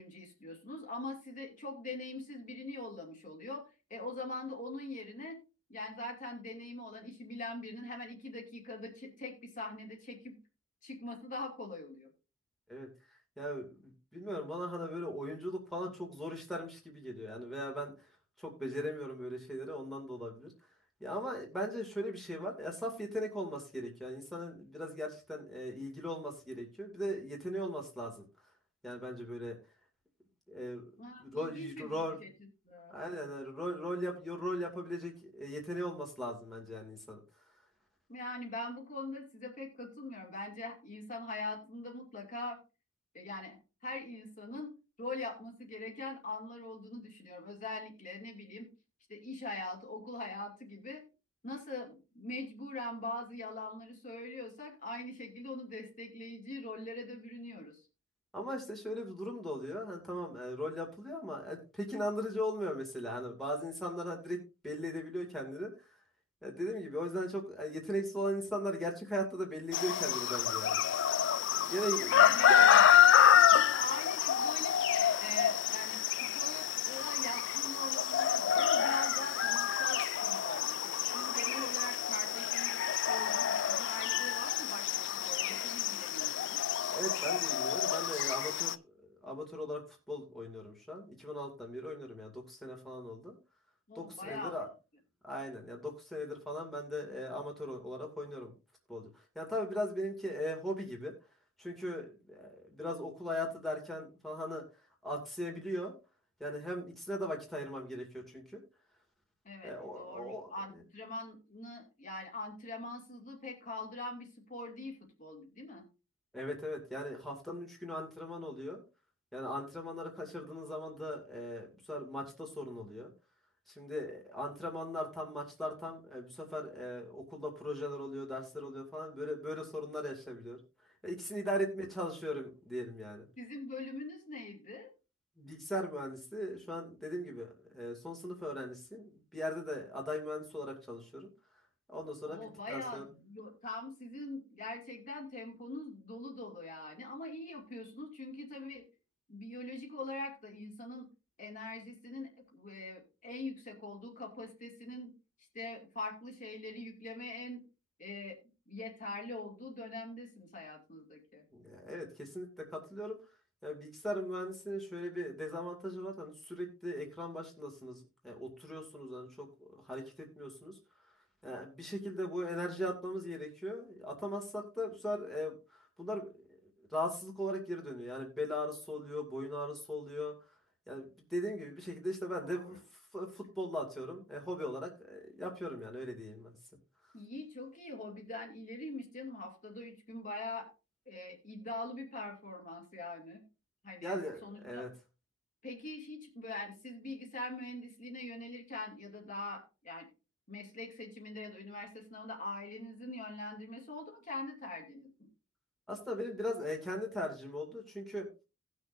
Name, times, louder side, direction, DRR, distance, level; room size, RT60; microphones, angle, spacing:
voice 1, 0.0-5.4 5.7-10.4 10.8-12.1 31.0-33.0 38.1-42.6 43.1-43.6 43.8-44.7 45.0-48.7 49.1-51.0 51.4-57.8 71.5-74.8 75.2-82.8 83.1-86.6 93.9-94.6 109.4-115.9 131.4-131.6 133.4-134.9 142.3-148.8 149.3-151.1 151.4-155.1 155.5-157.6 158.0-158.4 158.7-161.4 182.5-182.8 187.1-190.7 191.1-193.4 193.8-194.8 195.6-200.1 200.5-205.3, left 2 dB, 40° left, 0 dB, 2.4 m, -43 dB
voice 2, 13.4-17.9 18.4-20.5 21.0-28.2 28.8-29.6 30.5-30.8 31.2-32.2 32.9-37.2 58.3-64.4 64.6-66.0 66.4-71.1 71.5-72.7 86.9-93.4 93.9-94.7 95.2-98.5 98.9-101.1 101.6-104.6 105.0-105.9 106.4-108.6 109.6-110.5 116.3-118.8 119.3-123.1 123.7-130.6 131.0-133.3 135.4-141.3 141.9-143.0 161.5-163.2 163.6-170.8 171.4-180.3 180.9-182.8 183.1-186.5 194.0-194.9 205.9-208.3, equal, ahead, -1 dB, 2.3 m, -39 dB
sound 1, 69.7-88.7, left 9 dB, 60° left, 0.4 m, -28 dB
18.5 x 6.4 x 2.6 m, 0.30 s
head